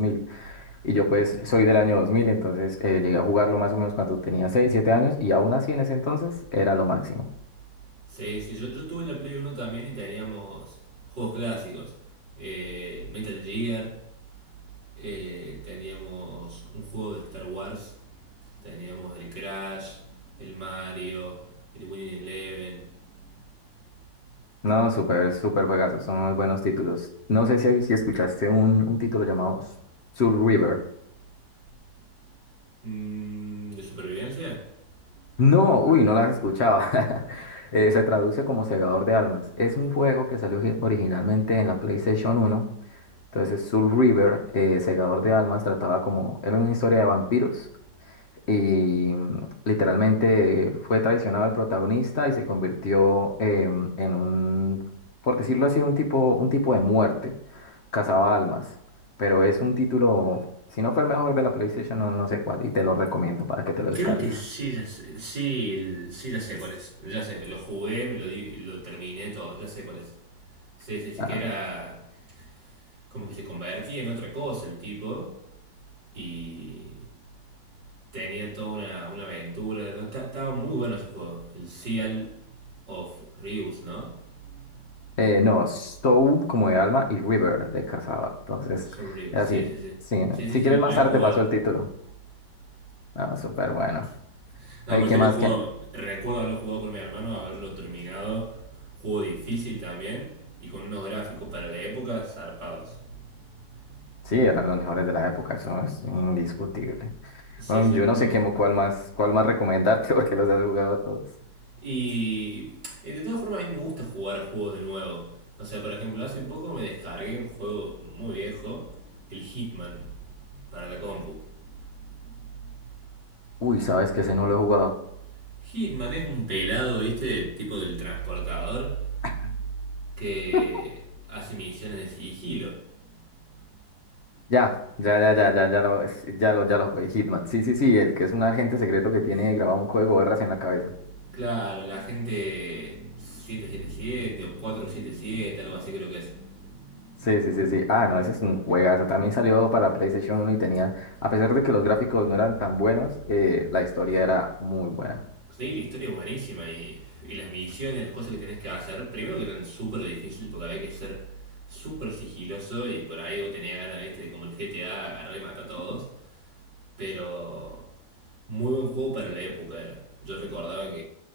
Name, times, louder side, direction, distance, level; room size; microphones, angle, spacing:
voice 1, 0.0-7.2 24.6-29.6 30.2-30.8 35.4-42.6 43.3-47.7 48.5-54.8 55.3-58.6 59.2-60.5 60.8-64.1 71.2-71.3 85.2-88.9 89.3-89.7 90.1-91.9 93.2-94.1 94.9-95.5 104.2-107.1 107.7-111.2 123.6-124.9 129.2-129.5 130.5-130.6 134.5-134.7 135.0-140.9 147.2-155.2, left 2 dB, 45° left, 1.0 m, -23 dB
voice 2, 8.2-10.7 11.2-11.9 12.4-14.0 15.0-17.9 18.6-20.0 20.4-21.4 21.7-22.8 32.8-34.6 63.9-70.1 70.9-72.0 73.1-75.3 76.1-76.8 78.1-82.3 82.9-84.1 89.0-90.0 90.4-91.5 94.9-98.6 99.0-100.3 100.6-102.9 107.6-108.5 111.8-115.3 115.6-118.9 119.3-120.0 120.7-121.4 125.7-129.0 130.2-131.0 131.3-132.8 141.3-146.7 147.2-147.4 147.9-148.2 155.6-161.2 161.7-166.1 167.0-167.8 168.5-171.0, right 2 dB, 60° right, 3.3 m, -33 dB
6.9 x 6.1 x 3.2 m
omnidirectional pair, 2.1 m